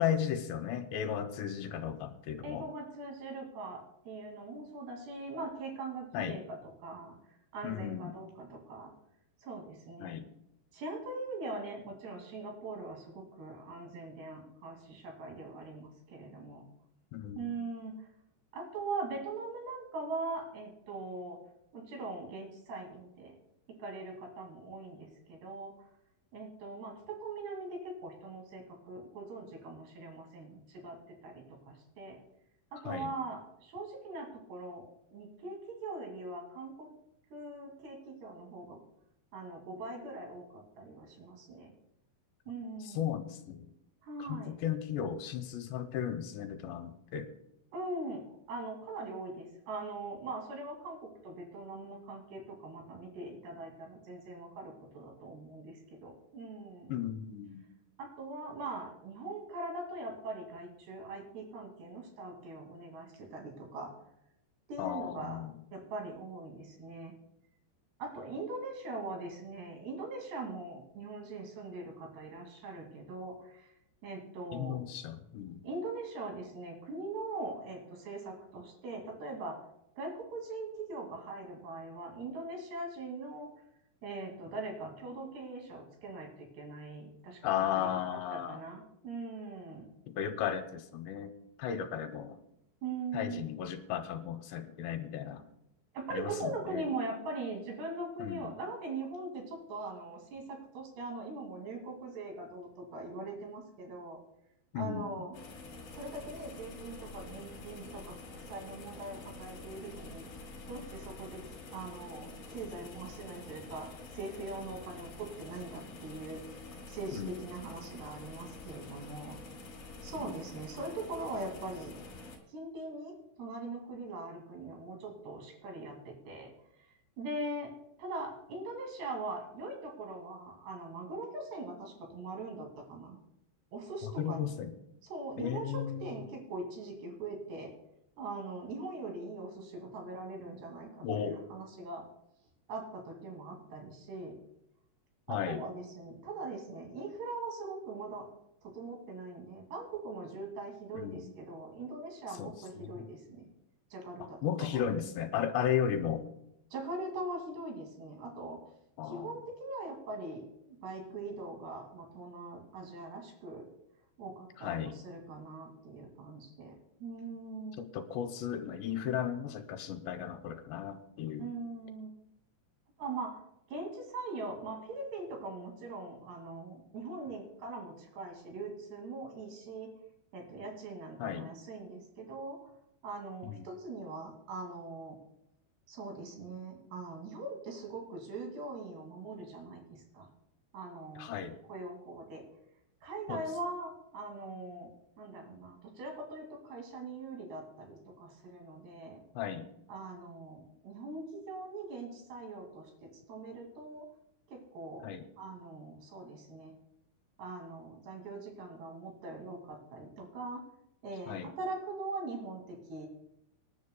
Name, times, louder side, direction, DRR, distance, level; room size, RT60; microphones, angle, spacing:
voice 1, 0.0-2.6 6.1-6.4 7.6-8.1 10.0-10.3 17.1-17.6 32.9-33.1 42.8-43.7 44.2-47.3 56.9-57.6 64.8-65.6 74.5-75.6 87.4-88.6 90.1-91.3 91.6-92.4 93.1-95.5 96.1-96.8 98.2-98.5 104.7-105.2 117.1-117.3 120.2-120.4 134.0-134.7 135.4-136.1 141.0-141.4 145.3-145.6 150.9-151.3 152.4-153.0 154.4-156.3 159.0-159.3 164.6-165.0 167.8-171.5 181.2-181.5 183.4-183.7 191.2-191.6 193.3-193.4 199.4-199.7 205.0-205.3 211.3-211.5, left 9 dB, 80° left, 7 dB, 2.9 m, -35 dB
voice 2, 2.4-6.4 6.8-7.1 7.5-8.9 9.4-10.2 10.7-16.6 17.4-18.1 18.5-21.4 21.7-23.3 23.7-25.9 26.3-32.2 32.7-36.9 37.3-38.8 39.3-41.7 42.5-43.1 44.0-44.5 47.7-57.0 58.0-63.9 64.7-65.4 65.7-67.1 68.0-73.7 74.0-74.8 75.6-79.6 80.0-83.5 84.0-89.9 92.8-93.5 95.9-104.2 104.8-105.4 105.9-110.3 110.7-111.4 111.7-116.4 116.9-119.4 120.0-121.9 122.5-126.5 127.2-127.7 128.0-133.2 133.7-134.5 135.1-137.7 138.2-142.0 142.7-144.4 145.3-148.3 148.6-153.5 153.9-154.8 156.7-158.6 159.0-163.7 164.2-166.8 167.0-167.8 171.4-172.1 173.0-173.4 173.7-179.9 180.3-182.6 183.0-185.2 185.9-190.3 190.7-191.3 191.7-192.4 193.0-194.9 195.2-199.2 199.9-204.1 204.5-205.0 205.4-206.7 207.4-210.6 211.0-213.1, right 2 dB, 70° right, 2 dB, 4.4 m, -41 dB
sound 1, 105.3-122.4, left 3 dB, 50° left, 3.3 m, -48 dB
25.5 x 10.5 x 2.2 m, 0.80 s
omnidirectional pair, 5.1 m